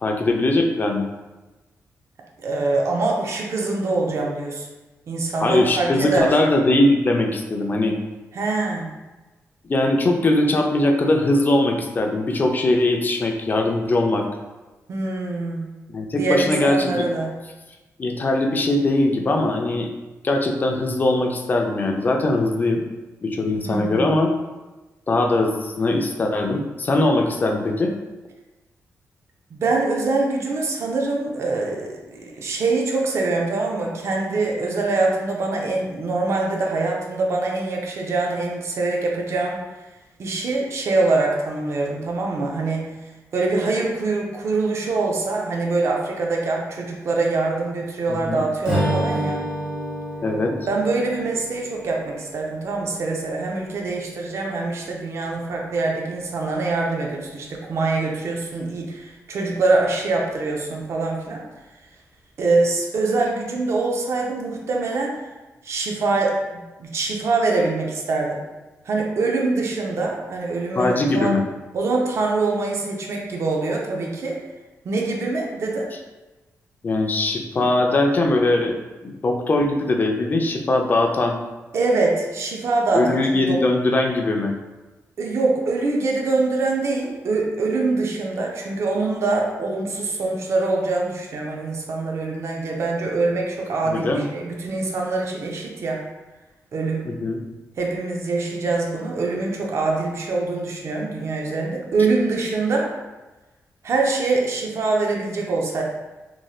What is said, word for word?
Fark edebilecek bir plan mı? Ee, ama ışık hızında olacağım diyorsun. Hayır, İnsanları ışık fark hızı eder. kadar da değil demek istedim. Hani He. yani çok göze çarpmayacak kadar hızlı olmak isterdim. Birçok şehre yetişmek, yardımcı olmak. Hmm. Yani tek Diğer başına gerçekten insanlara da. yeterli bir şey değil gibi ama hani gerçekten hızlı olmak isterdim yani. Zaten hızlıyım birçok Hı insana göre hı. ama daha da hızlısını isterdim. Sen ne olmak isterdin peki? Ben özel gücümü sanırım e, şeyi çok seviyorum, tamam mı? Kendi özel hayatımda bana en normalde de hayatımda bana en yakışacağın, en severek yapacağım işi şey olarak tanımlıyorum, tamam mı? Hani böyle bir hayır kuyu- kuruluşu olsa, hani böyle Afrika'daki aç çocuklara yardım Hı götürüyorlar, hı. dağıtıyorlar falan ya. Evet. Ben böyle bir mesleği çok yapmak isterdim, tamam mı? Seve seve. Hem ülke değiştireceğim hem işte dünyanın farklı yerdeki insanlarına yardım ediyorsun. İşte kumanya götürüyorsun, iyi, çocuklara aşı yaptırıyorsun falan filan. Ee, özel gücüm de olsaydı muhtemelen şifa şifa verebilmek isterdim. Hani ölüm dışında, hani ölümü Acı o gibi mi? zaman o zaman Tanrı olmayı seçmek gibi oluyor tabii ki. Ne gibi mi dedi? Yani şifa derken böyle doktor gibi de değil, bildiğin şifa dağıtan, Evet, şifa dağıtan. ölüyü Çünkü geri do- döndüren gibi mi? Yok, ölüyü geri döndüren değil, ö- ölüm dışında. Çünkü onun da olumsuz sonuçları olacağını düşünüyorum. Hani insanlar ölümden gel. Bence ölmek çok adil Öyle bir mi? şey. Bütün insanlar için eşit ya Hı ölüm. hı. Hepimiz yaşayacağız bunu. Ölümün çok adil bir şey olduğunu düşünüyorum dünya üzerinde. Ölüm dışında her şeye şifa verebilecek olsaydı.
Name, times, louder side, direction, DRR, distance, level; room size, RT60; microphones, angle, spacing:
voice 1, 0.0-1.1 5.4-8.0 9.7-14.2 15.9-17.0 18.0-19.9 20.2-22.9 23.2-24.3 25.1-27.9 48.1-48.4 50.2-50.5 70.8-71.4 76.8-78.8 79.0-81.4 82.9-84.5 93.8-94.2 97.0-97.4, left 2 dB, 35° left, 2 dB, 0.4 m, -21 dB
voice 2, 2.4-4.7 5.1-6.4 8.3-8.9 14.9-15.8 16.2-17.3 23.6-24.1 29.5-39.6 40.2-42.9 43.3-49.4 50.7-61.4 62.4-65.2 65.6-68.5 68.8-71.4 71.7-74.4 74.8-75.9 81.7-83.6 85.2-96.0 96.7-97.1 97.8-102.9 103.8-105.8, right 3 dB, 55° right, -1 dB, 0.5 m, -24 dB
Strum, 48.6-53.0, equal, 15° right, 1.1 m, -29 dB
3.1 x 2.6 x 2.3 m, 1.1 s
cardioid pair, 105°, 6 cm